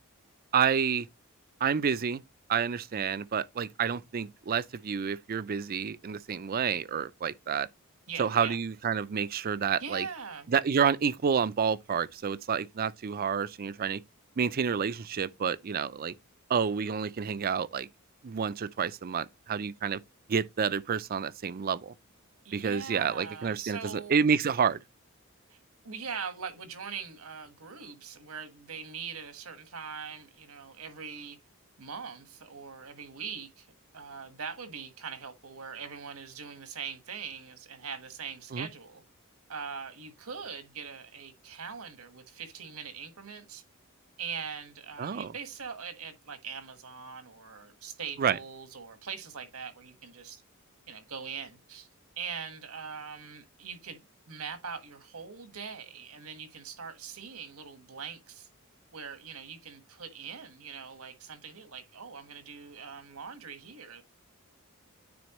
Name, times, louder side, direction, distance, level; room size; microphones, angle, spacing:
voice 1, 0.5-1.1 1.6-2.2 2.5-7.7 8.2-10.1 10.5-14.0 14.4-16.1 16.5-17.9 18.2-20.0 20.3-21.9 22.5-24.8 38.5-38.7 45.0-45.3 48.2-48.4, right 6 dB, 45° right, 0.4 m, -29 dB
voice 2, 8.1-8.6 9.8-10.5 22.4-24.3 25.5-25.6 25.8-31.4 31.8-33.7 33.9-39.0 39.5-43.6 44.2-50.4 50.9-51.9 52.2-58.5 58.9-64.0, right 6 dB, 85° right, 1.5 m, -42 dB
9.5 x 4.3 x 3.0 m
head